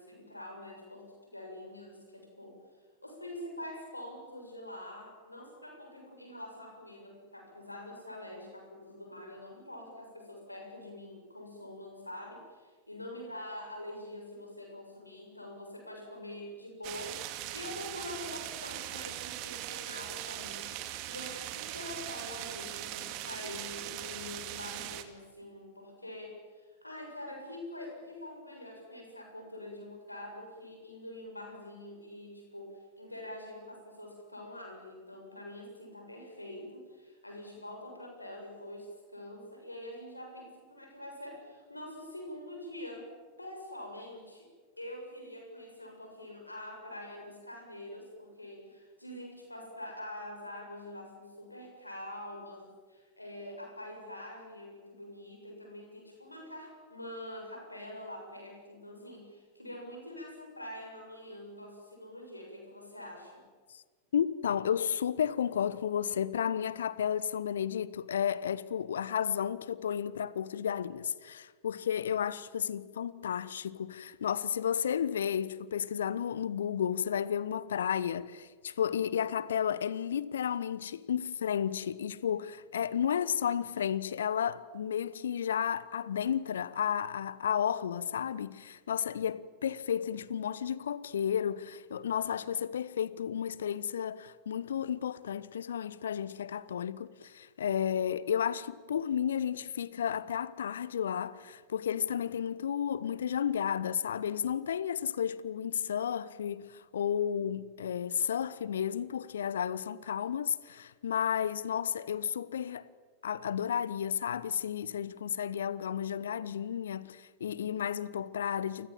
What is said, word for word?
central, né, de pontos de Galinhas, que é tipo os principais pontos de lá. Não se preocupe em relação à comida, porque apesar de eu ser alérgica a frutos do mar, eu não importo que as pessoas perto de mim consumam, sabe? E não me dá alergia se você consumir, então você pode comer de boa. E eu tô falando assim, porque, ai cara, que forma melhor de conhecer a cultura de um lugar do que indo em um barzinho e, tipo, interagindo com as pessoas que estão lá, né? Então, pra mim, assim, tá perfeito. A gente volta pro hotel depois, descansa, e aí a gente já pensa como é que vai ser o nosso segundo dia. Pessoalmente, eu queria conhecer um pouquinho a Praia dos Carneiros, porque dizem que tipo, as, as águas de lá são super calmas, é, a paisagem é muito bonita, e também tem tipo uma, uma capela lá perto. Então, assim, queria muito ir nessa praia na manhã do nosso segundo dia. O que, é que você acha? Então, eu super concordo com você. Pra mim, a Capela de São Benedito é, é, tipo, a razão que eu tô indo pra Porto de Galinhas. Porque eu acho, tipo assim, fantástico. Nossa, se você ver, tipo, pesquisar no, no Google, você vai ver uma praia, tipo, e, e a capela é literalmente em frente. E, tipo, é, não é só em frente, ela meio que já adentra a, a, a orla, sabe? Nossa, e é perfeito, tem, tipo, um monte de coqueiro. Eu, nossa, acho que vai ser perfeito, uma experiência muito importante, principalmente pra gente que é católico. É, eu acho que, por mim, a gente fica até a tarde lá, porque eles também têm muito, muita jangada, sabe? Eles não têm essas coisas tipo windsurf ou é, surf mesmo, porque as águas são calmas. Mas, nossa, eu super a- adoraria, sabe? Se, se a gente consegue alugar uma jangadinha e ir mais um pouco pra área de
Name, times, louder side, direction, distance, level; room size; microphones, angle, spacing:
voice 1, 0.0-2.6 3.0-20.8 21.1-43.1 43.4-44.5 44.8-63.5, left 1 dB, 85° left, 7.3 m, -45 dB
sound 1, 16.8-25.0, right 14 dB, 45° right, 2.4 m, -40 dB
voice 2, 64.1-112.9 113.2-118.9, left 8 dB, 65° left, 1.1 m, -32 dB
29.5 x 25.0 x 7.6 m
figure-of-eight pair, 90°, 0 cm